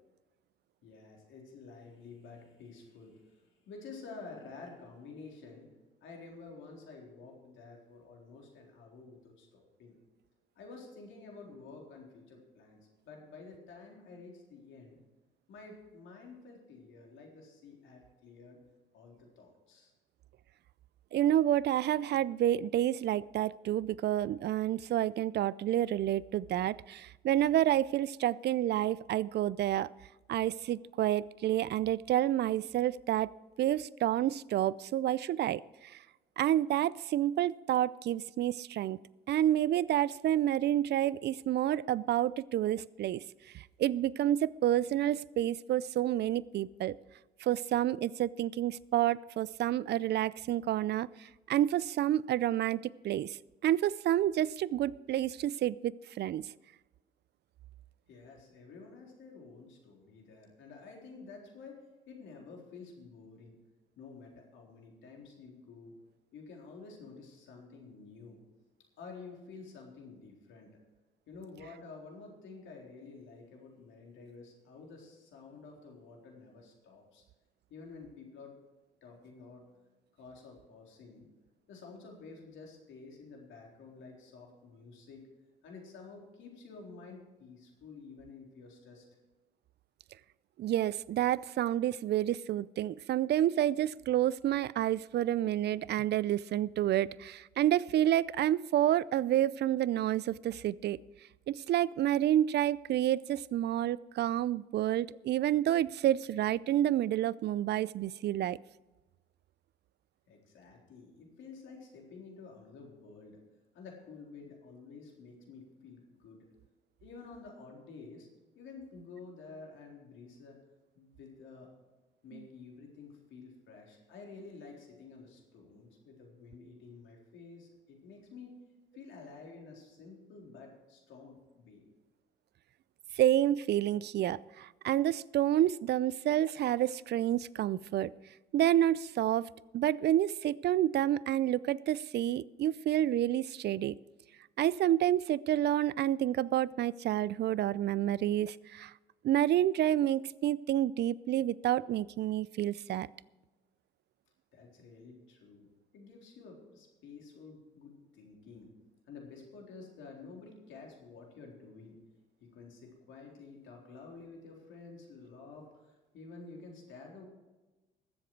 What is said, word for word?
Yes, it's lively but peaceful, which is a rare combination. I remember once I walked there for almost an hour without stopping. I was thinking about work and future plans, but by the time I reached the end, my mind felt clear, like the sea had cleared all the thoughts. You know what? I have had wa- days like that too, because and so I can totally relate to that. Whenever I feel stuck in life, I go there. I sit quietly and I tell myself that waves don't stop, so why should I? And that simple thought gives me strength. And maybe that's why Marine Drive is more about a tourist place. It becomes a personal space for so many people. For some, it's a thinking spot, for some, a relaxing corner, and for some, a romantic place, and for some, just a good place to sit with friends. Yes, everyone has their own story there, and I think that's why it never feels boring. No matter how many times you go, you can always notice something new or you feel something different. You know what? Uh, one more thing I really like about Marine Drive is how the sound of the water never stops. Even when people are talking or cars are passing, the sounds of waves just stays in the background like soft music, and it somehow keeps your mind peaceful even if you're stressed. Yes, that sound is very soothing. Sometimes I just close my eyes for a minute and I listen to it, and I feel like I'm far away from the noise of the city. It's like Marine Drive creates a small, calm world, even though it sits right in the middle of Mumbai's busy life. Exactly. It feels like stepping into another world, and the cool wind always makes me feel good. Even on the odd days, you can go there and breeze uh, with uh, make everything feel fresh. I really like sitting on the stones with the wind hitting my face. It makes me feel alive in a simple but strong way. Same feeling here. And the stones themselves have a strange comfort. They're not soft, but when you sit on them and look at the sea, you feel really steady. I sometimes sit alone and think about my childhood or memories. Marine Drive makes me think deeply without making me feel sad. That's really true. It gives you a space for good thinking. And the best part is that nobody cares what you're doing. You can sit quietly, talk loudly with your friends, laugh, even you can stare the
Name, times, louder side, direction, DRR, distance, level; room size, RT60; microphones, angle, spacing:
voice 1, 0.8-9.9 10.6-15.0 15.5-18.6 18.9-19.9 58.1-63.6 64.0-65.9 66.3-68.4 69.0-70.8 71.3-77.2 77.7-78.5 79.0-79.7 80.2-81.3 81.7-85.2 85.6-89.0 110.3-113.4 113.7-116.5 117.0-118.3 118.5-120.6 121.0-121.7 122.2-128.5 128.9-131.9 154.5-158.7 159.1-162.0 162.4-167.2, left 4 dB, 70° left, 0 dB, 3.9 m, -51 dB
voice 2, 21.1-29.9 30.3-33.3 33.6-36.0 36.4-39.0 39.3-43.2 43.5-47.0 47.4-52.8 53.0-53.4 53.6-56.5 90.6-101.0 101.5-108.6 122.3-122.4 133.1-138.1 138.5-139.5 139.7-143.9 144.6-148.9 149.2-153.1, right 12 dB, 55° right, 21 dB, 0.5 m, -29 dB
20.5 x 7.8 x 4.7 m, 1.1 s
hypercardioid pair, 60°, 21 cm